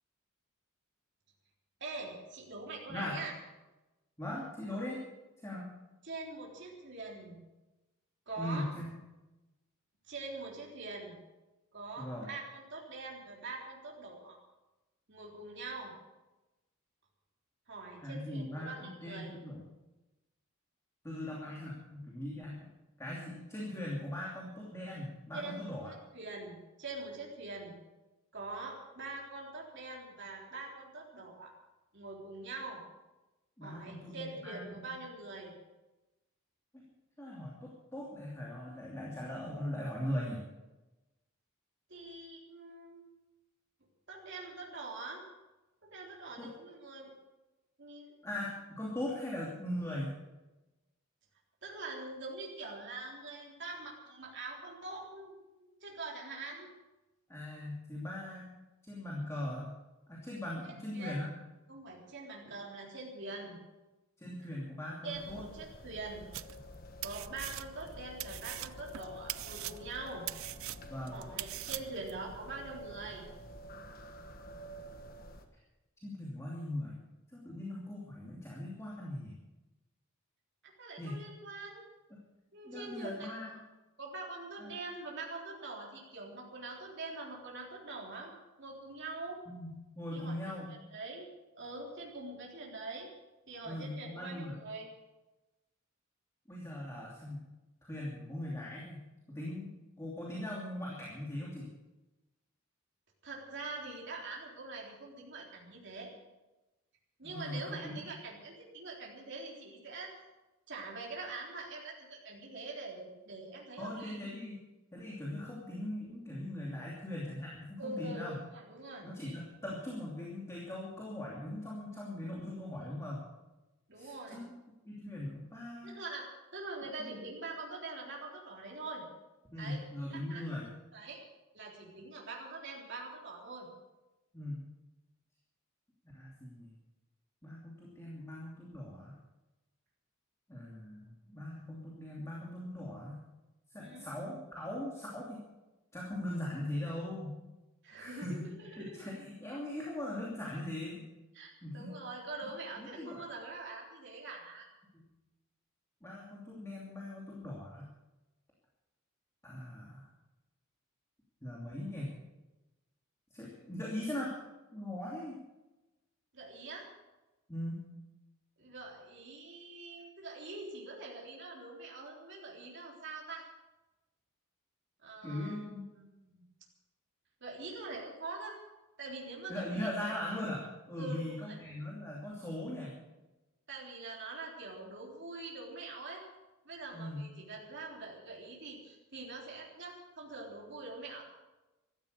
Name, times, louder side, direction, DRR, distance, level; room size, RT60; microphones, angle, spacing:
voice 1, 1.8-3.3 6.0-7.4 8.3-8.7 10.1-11.2 11.7-14.4 15.1-15.9 17.7-19.3 25.3-27.7 28.3-31.5 31.9-32.8 33.6-35.5 41.9-43.0 44.1-45.2 45.8-47.1 47.8-48.1 51.6-56.7 60.9-61.2 61.7-63.6 65.0-66.3 67.0-70.3 71.1-73.3 80.6-81.8 82.5-83.4 84.0-88.3 88.6-89.4 90.1-90.4 90.9-91.3 91.5-93.1 93.5-94.9 103.2-106.1 107.2-110.1 110.7-114.2 117.8-119.1 122.8-122.9 123.9-124.4 125.8-129.0 129.6-129.8 130.1-130.4 130.9-131.2 131.5-133.7 143.8-144.1 147.8-149.1 151.3-154.7 166.3-166.9 168.6-173.5 175.0-176.4 177.4-178.6 179.0-179.9 181.0-181.6 183.7-186.2 186.7-191.2, right 3 dB, 55° right, -2 dB, 3.7 m, -44 dB
voice 2, 2.9-3.2 4.2-5.0 5.4-5.7 8.4-8.8 12.0-12.3 18.0-19.6 21.0-22.7 23.0-25.9 33.6-34.9 37.2-40.4 46.4-46.5 48.2-50.2 57.3-58.5 58.8-59.7 60.1-61.3 64.2-65.4 70.9-71.2 76.0-76.9 77.3-79.3 81.0-81.2 82.6-83.6 84.6-84.7 89.5-89.7 89.9-90.8 93.6-94.5 96.5-97.4 97.8-101.7 107.2-107.9 113.8-114.6 114.9-118.4 119.0-123.2 123.9-124.5 124.8-126.0 127.0-127.2 129.5-130.7 134.3-134.6 136.1-136.7 137.4-139.1 140.5-143.2 143.7-145.4 145.9-147.4 148.0-151.0 151.6-151.9 152.4-152.5 152.8-153.2 154.9-155.0 156.0-157.9 159.4-160.1 161.4-162.1 163.3-164.3 164.7-165.4 167.5-167.8 175.2-175.8 179.5-183.0 186.9-187.2, left 1 dB, 15° left, -4 dB, 2.8 m, -40 dB
sound 1, 65.1-75.4, left 1 dB, 45° left, 1.4 m, -49 dB
sound 2, 66.3-66.8 67.0-67.9 68.2-72.1, right 16 dB, 75° right, 0.5 m, -41 dB
15.5 x 13.0 x 6.8 m, 1.1 s
head